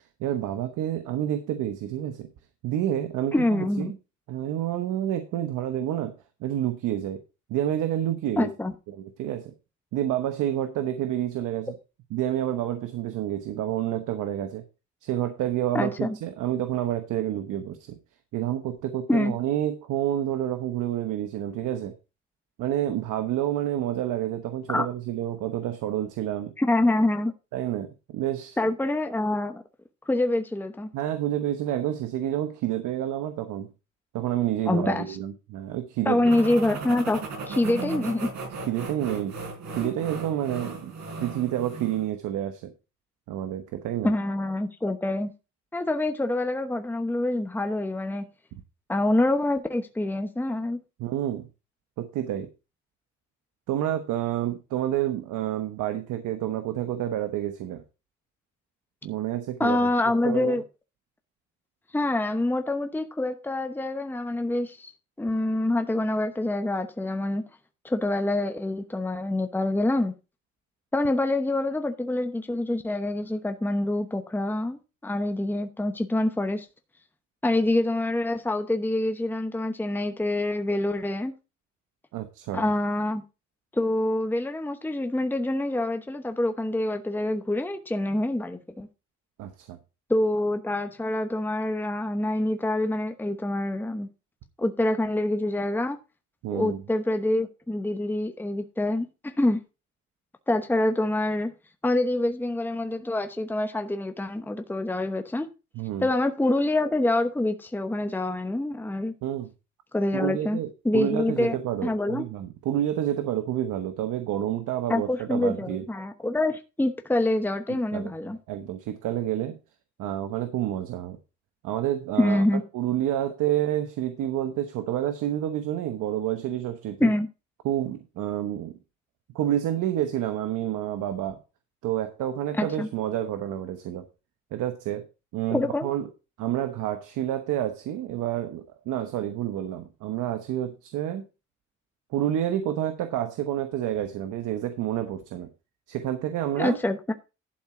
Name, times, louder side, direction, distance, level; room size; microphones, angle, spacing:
voice 1, 0.2-2.3 2.6-3.9 4.3-6.1 6.4-7.2 7.5-8.5 8.9-9.5 9.9-11.7 12.1-14.6 15.0-18.0 18.3-21.9 22.6-26.5 27.5-28.6 30.9-33.7 34.1-36.3 37.6-38.1 38.7-39.3 39.7-40.9 41.2-42.7 43.3-44.1 51.0-51.5 52.0-52.5 53.7-57.8 59.0-59.9 60.2-60.6 82.1-82.7 89.4-89.8 96.4-96.8 105.7-106.1 109.2-109.5 110.1-115.8 117.7-118.1 118.5-119.6 120.0-121.2 121.6-122.4 122.7-127.1 127.6-128.7 129.3-131.4 131.8-134.0 134.5-135.0 135.3-136.1 136.4-141.2 142.1-145.5 145.9-146.8, right 12 dB, 90° right, 1.1 m, -29 dB
voice 2, 3.3-3.9 8.4-8.7 15.7-16.2 19.1-19.3 24.7-24.9 26.6-27.3 28.6-29.6 30.1-30.9 34.7-35.1 36.1-37.2 37.5-38.3 39.8-39.9 44.0-45.3 45.7-48.3 48.9-50.8 59.6-60.6 61.9-64.9 65.2-67.4 67.8-70.1 70.9-76.7 77.4-81.3 82.5-83.2 83.7-88.9 90.1-94.1 94.6-96.0 96.5-99.6 100.5-101.5 101.8-105.5 106.0-109.1 109.9-110.6 110.8-112.3 114.9-118.4 122.2-122.6 127.0-127.3 132.6-132.9 135.5-135.9 146.6-147.1, left 1 dB, 5° left, 1.0 m, -26 dB
sound 1, 36.2-42.1, right 3 dB, 65° right, 4.3 m, -36 dB
11.5 x 4.3 x 5.9 m
cardioid pair, 90°, 30 cm